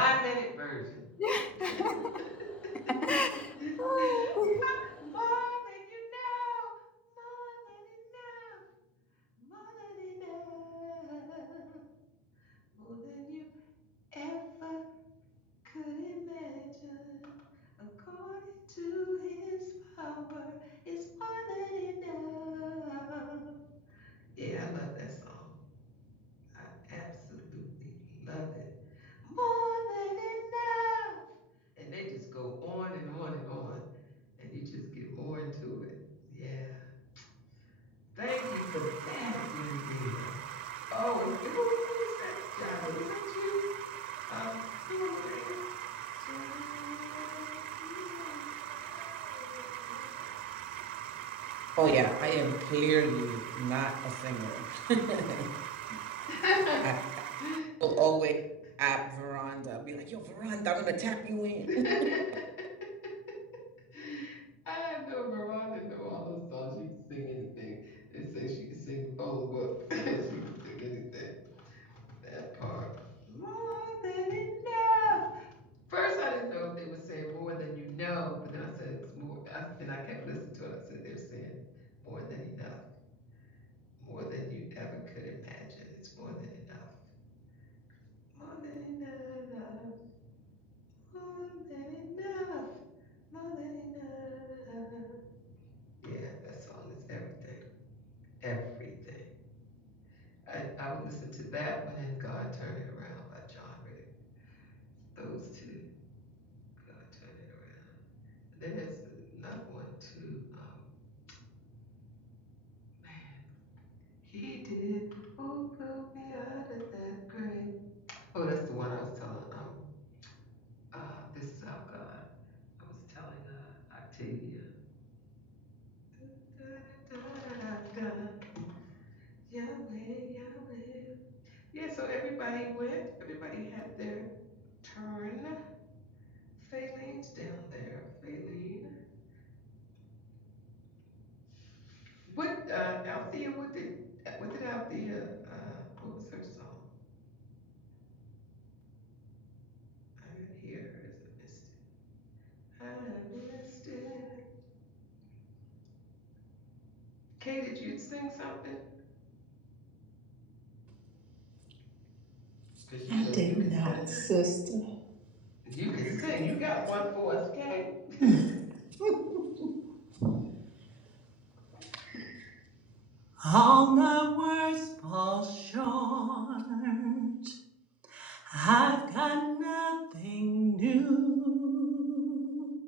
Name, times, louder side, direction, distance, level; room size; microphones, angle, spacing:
voice 1, 0.0-1.0 1.7-2.0 3.5-4.3 4.6-6.7 7.2-8.6 9.5-11.8 12.8-13.4 14.1-14.8 15.7-17.3 18.1-18.4 18.8-19.6 20.0-20.5 20.9-23.4 24.4-25.5 26.5-27.6 28.2-28.6 29.4-31.2 31.8-33.8 34.4-35.9 36.3-36.8 38.2-40.3 40.9-43.6 44.3-44.6 44.9-45.5 46.3-48.4 48.7-50.3 52.2-52.4 52.8-53.2 56.3-56.8 57.4-57.7 58.9-59.0 61.7-62.2 63.9-64.4 64.7-67.7 68.1-71.3 72.2-72.9 73.3-75.5 75.9-81.5 82.0-82.7 84.0-84.9 85.1-85.6 86.2-86.8 88.4-89.9 91.1-92.6 93.3-95.2 96.0-97.6 98.4-99.2 100.5-103.9 105.2-105.7 107.2-107.3 108.6-108.9 109.4-110.4 113.0-113.3 114.3-115.0 115.4-117.7 118.3-119.7 120.9-122.0 123.1-123.6 123.9-124.6 126.6-126.8 127.1-128.3 129.5-131.1 131.7-134.2 134.8-135.6 136.7-138.8 142.3-143.8 144.4-146.7 150.2-150.9 152.8-154.4 157.4-158.8 162.9-164.0 165.7-168.4, left 1 dB, 45° left, 2.6 m, -38 dB
voice 2, 1.2-1.9 3.0-4.6, left 2 dB, 20° left, 0.8 m, -31 dB
sound 1, 38.3-57.6, right 13 dB, 85° right, 0.4 m, -41 dB
voice 3, 51.8-55.5 56.8-56.9 57.8-58.3 58.8-61.7, right 6 dB, 45° right, 1.0 m, -30 dB
voice 4, 163.1-164.9 166.0-166.2 168.2-168.4 169.0-169.7 170.2-170.4 172.0-172.5 173.4-177.5 178.1-182.7, right 4 dB, 25° right, 1.2 m, -29 dB
8.0 x 6.1 x 3.2 m
supercardioid pair, 135°, 6 cm